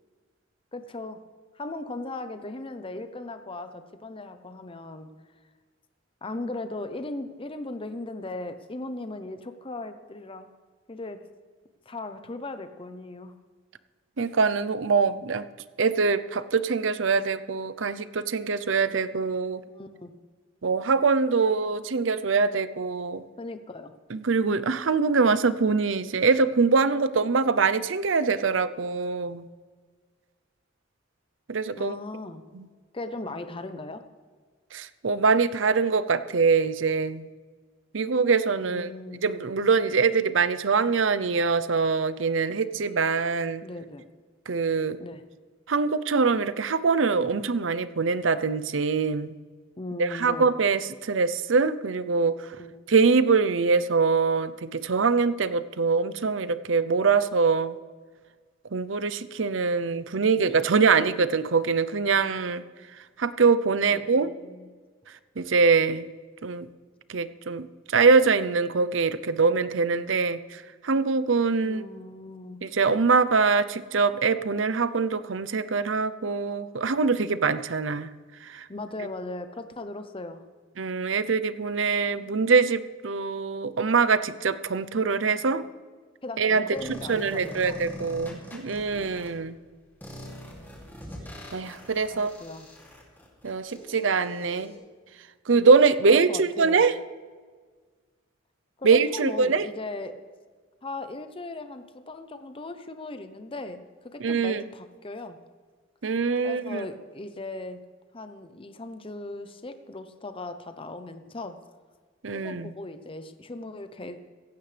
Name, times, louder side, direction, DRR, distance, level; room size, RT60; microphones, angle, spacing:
voice 1, 0.7-1.2 1.5-5.1 6.2-10.5 10.9-11.2 11.9-13.3 19.7-20.1 23.4-23.9 31.8-32.4 32.9-34.0 38.6-39.2 43.6-44.0 45.0-45.2 49.8-50.5 52.6-52.8 60.2-60.3 60.8-61.1 63.9-64.7 71.6-72.6 78.7-80.4 85.4-85.6 86.2-87.8 92.1-92.7 96.1-96.8 98.8-100.1 100.8-105.4 106.4-107.8 108.1-111.6 112.3-114.2, left 2 dB, 30° left, 9 dB, 0.8 m, -38 dB
voice 2, 14.2-15.5 15.8-19.6 20.6-23.2 24.1-29.4 31.5-32.0 32.5-32.7 34.7-37.3 37.9-38.9 39.2-43.6 44.5-45.0 45.7-49.3 50.0-52.5 52.9-57.8 58.7-62.6 63.2-64.3 65.4-66.1 66.4-66.7 67.1-71.8 72.6-78.1 78.4-78.7 80.8-85.6 86.4-86.6 87.1-89.6 91.5-92.4 93.4-94.7 95.5-96.9 98.8-99.7 104.2-104.6 106.0-106.8 112.2-112.7, right 4 dB, 70° right, 14 dB, 0.7 m, -23 dB
sound 1, 86.8-89.3 90.0-94.8, left 1 dB, 10° left, 2.7 m, -43 dB
16.5 x 15.5 x 3.4 m, 1.5 s
head